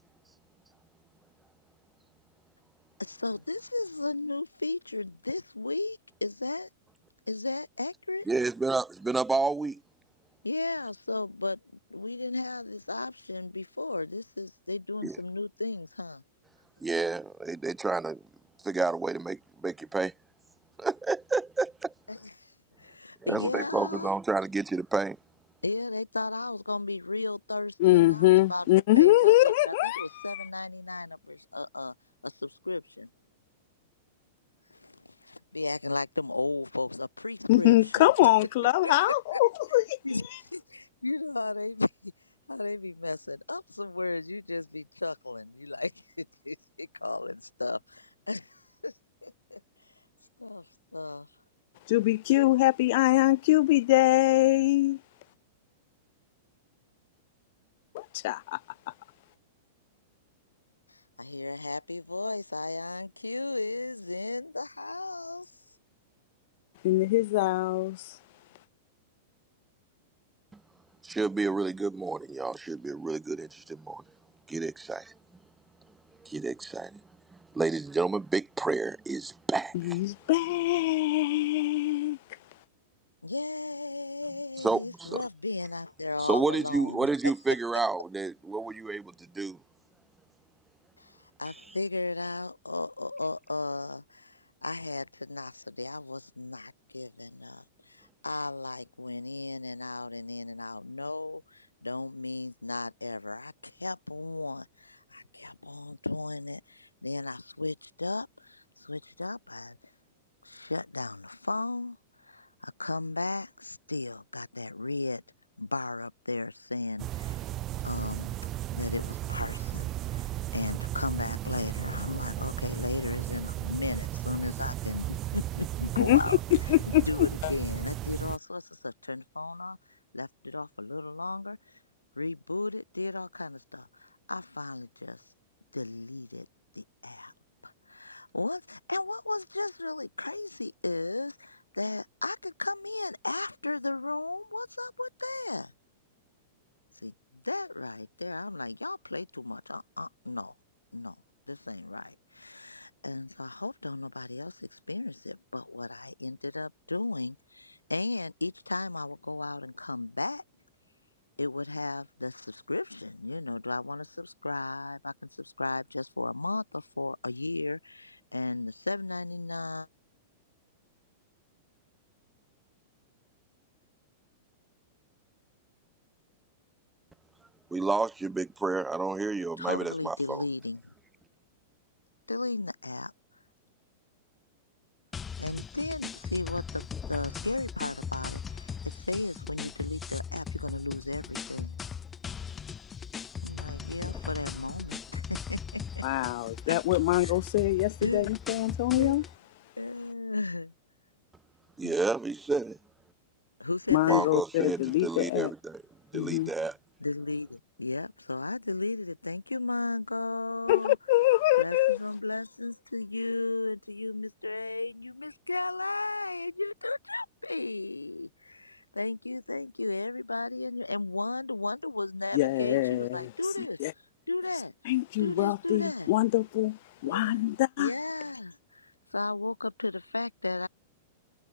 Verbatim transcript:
So this is a new feature this week. Is that is that accurate? Yeah, it's been up. It's been up all week. Yeah. So, but we didn't have this option before. This is they doing Yeah, some new things, huh? yeah. They they trying to figure out a way to make make you pay. That's what they focus Wow. on, trying to get you to pay. Yeah, they thought I was gonna be real thirsty and I was about Mm-hmm. to pay. What was I think it was seven ninety nine a pers- a, a a subscription. Be acting like them old folks a Mm-hmm. prescription. Come on, Clubhouse. You know how they be how they be messing up some words. You just be chuckling. You like they calling stuff stuff stuff. Juby Q, happy Ion Q B Day. Cha. I hear a happy voice. Ion Q is in the house. In his house. Should be a really good morning, y'all. Should be a really good, interesting morning. Get excited. Get excited. Ladies and gentlemen, Big Prayer is back. He's back. So, Yay! I so, love being out there so all what did you what alone. did you figure out? That what were you able to do? I figured out. Uh, uh, uh, uh I had tenacity. I was not giving up. I like went in and out and in and out. No, don't mean not ever. I kept on. I kept on doing it. Then I switched up. Switched up. I shut down the phone. I come back. Still got that red bar up there saying, um, this is private. And come back later. I was like, okay, later in a minute. As soon as I um, do it again. Messages, all sorts of stuff. Turned the phone off, left it off a little longer, rebooted, did all kind of stuff. I finally just deleted the app. Once, and what was just really crazy is that I could come in after the room. What's up with that? See, that right there, I'm like, y'all play too much. Uh, uh, no, no, this ain't right. And so I hope don't nobody else experience it. But what I ended up doing, and each time I would go out and come back, it would have the subscription. You know, do I want to subscribe? I can subscribe just for a month or for a year. And the seven ninety-nine, We lost your Big Prayer. I don't hear you, or maybe that's totally my phone. deleting, deleting the app. And then see what the, the scary part about it. It says when you delete your app, you're going to lose everything. I was here for that moment. Wow, is that what Mongo said yesterday, Mister Antonio? Yeah, he said it. Who said that? Mongo Mongo said said to delete the delete app. everything. Delete Mm-hmm. the app. Delete it. Yep. So I deleted it. Thank you, Mongo. Blessings on blessings to you and to you, Mister A, and you, Miss Kelly, and you, too, Jumpy. Thank you, thank you, everybody. And and Wanda, Wanda was navigating. She was like, do Yes. this, Yes. do that, Thank you, do this, do wealthy, that. wonderful Wanda. Yeah. So I woke up to the fact that I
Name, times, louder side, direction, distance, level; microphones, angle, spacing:
voice 1, 3.0-6.7 7.3-8.3 10.4-11.6 11.9-16.2 22.1-22.5 22.8-24.1 25.6-28.7 28.9-31.9 32.2-33.1 34.7-38.1 38.8-38.9 39.3-39.4 40.0-42.1 42.5-45.9 46.2-48.9 49.2-49.6 50.4-50.7 50.9-51.3 60.9-65.5 83.2-87.3 91.0-91.1 91.4-109.8 110.4-112.0 112.3-115.2 115.6-117.4 117.8-118.4 118.7-126.4 126.8-129.8 130.1-131.6 132.2-135.2 135.7-136.5 136.7-137.3 137.6-145.7 147.0-147.1 147.4-150.5 150.9-151.2 151.5-160.4 161.4-169.9 179.6-180.9 182.3-183.1 185.4-191.8 193.4-196.3 196.7-196.8 197.2-197.3 198.0-198.3 199.0-199.2 199.8-200.7 201.8-201.9 203.6-204.3 207.0-211.0 211.6-223.8 224.3-224.7 225.2-226.1 227.0-227.4 227.8-230.7, left 2 dB, 90° left, 0.8 m, -35 dB
voice 2, 8.3-9.8 15.0-15.2 16.8-18.2 18.6-20.1 20.8-21.9 23.2-25.2 71.0-74.0 74.5-75.1 76.2-77.0 77.5-80.0 84.6-85.2 86.2-89.6 177.7-180.4 201.8-202.8 204.1-205.8 206.1-206.8, right 3 dB, 10° right, 1.1 m, -30 dB
voice 3, 27.8-30.5 37.5-40.0 51.9-55.0 57.9-58.6 66.8-68.2 79.7-82.2 126.0-126.2 126.5-127.1 196.0-199.2 203.9-205.5 206.1-206.5 210.7-212.0 222.3-223.3 223.8-223.9 224.9-227.9, left 18 dB, 55° left, 0.6 m, -24 dB
sound 1, 117.0-128.4, right 14 dB, 35° right, 0.4 m, -35 dB
sound 2, 185.1-199.4, left 7 dB, 20° left, 1.5 m, -39 dB
figure-of-eight pair, 100°, 0 cm